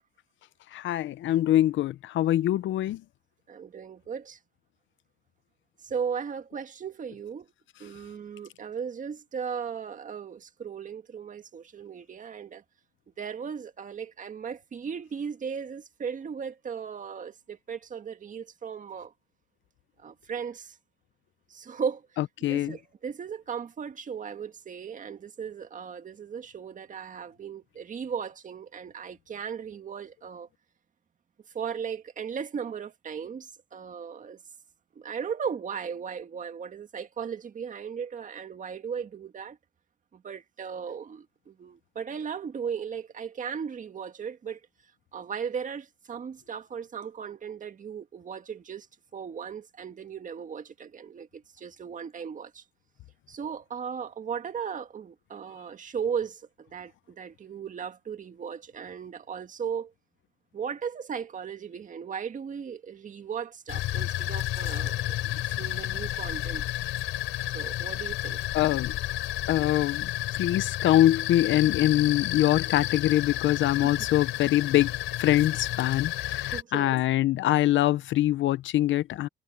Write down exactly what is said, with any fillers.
Hi, I'm doing good. How are you doing? I'm doing good. So I have a question for you. Mm, I was just uh, uh, scrolling through my social media, and uh, there was uh, like I, my feed these days is filled with uh, snippets or the reels from uh, uh, Friends. So this Okay. this is a comfort show, I would say, and this is uh, this is a show that I have been rewatching, and I can rewatch. Uh, for like endless number of times. uh, s- I don't know why why why what is the psychology behind it, uh, and why do I do that, but um, but I love doing, like, I can rewatch it, but uh, while there are some stuff or some content that you watch it just for once and then you never watch it again, like it's just a one time watch. So uh, what are the uh, shows that that you love to rewatch, and also what is the psychology behind why do we rewatch stuff instead of uh, seeing the new content? So what do you think? Um, uh, Please count me in in your category because I'm also a very big Friends fan, Okay. and I love rewatching it.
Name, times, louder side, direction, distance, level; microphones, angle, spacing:
voice 1, 0.7-3.0 22.4-22.8 68.5-68.9 69.5-74.9 75.2-79.3, left 14 dB, 75° left, 0.7 m, -24 dB
voice 2, 3.5-4.4 5.8-7.5 7.8-12.6 13.2-19.1 20.0-20.8 21.5-22.0 22.5-30.5 31.5-34.4 35.0-39.6 40.1-44.6 45.1-48.9 49.1-52.6 53.3-59.9 60.5-66.6 67.5-68.4 73.8-73.9 76.5-77.0, right 7 dB, 40° right, 1.8 m, -36 dB
sound 1, 63.7-76.6, left 14 dB, 90° left, 3.8 m, -31 dB
cardioid pair, 120°, 20 cm